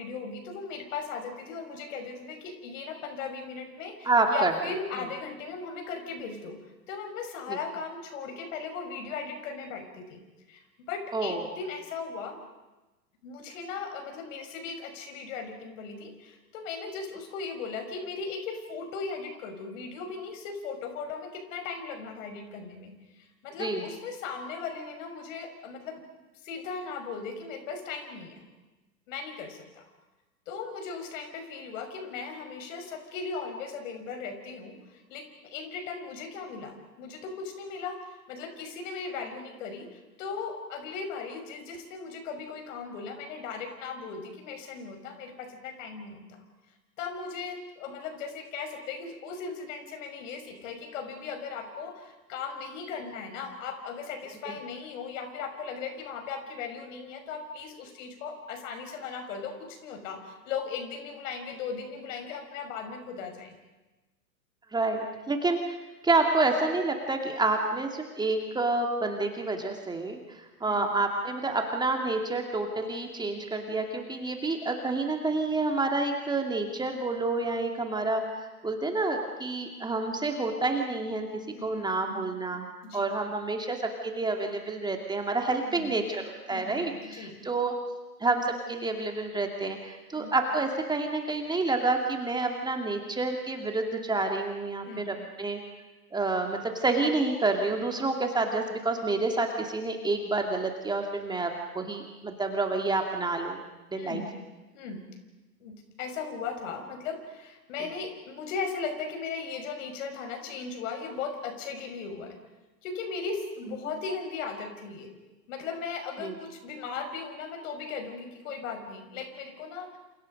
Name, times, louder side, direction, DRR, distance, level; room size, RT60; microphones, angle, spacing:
voice 1, 0.0-6.6 6.9-10.2 10.5-12.4 13.2-22.9 23.2-26.0 26.4-28.4 29.1-29.8 30.5-46.2 47.0-63.6 70.6-70.9 81.5-82.3 82.8-83.1 85.6-85.9 86.5-87.4 90.1-90.3 94.8-95.1 103.9-104.3 104.7-105.1 105.6-112.4 112.8-115.1 115.5-120.0, left 5 dB, 50° left, 6 dB, 5.7 m, -38 dB
voice 2, 4.0-4.5 7.5-7.6 11.1-11.5 23.6-23.8 54.5-54.6 64.7-65.8 66.0-81.3 81.6-87.7 88.2-95.6 96.1-103.6 103.9-104.2 116.2-116.3, right 3 dB, 10° right, 3 dB, 2.3 m, -29 dB
28.5 x 28.0 x 5.3 m, 1.1 s
hypercardioid pair, 115°, 47 cm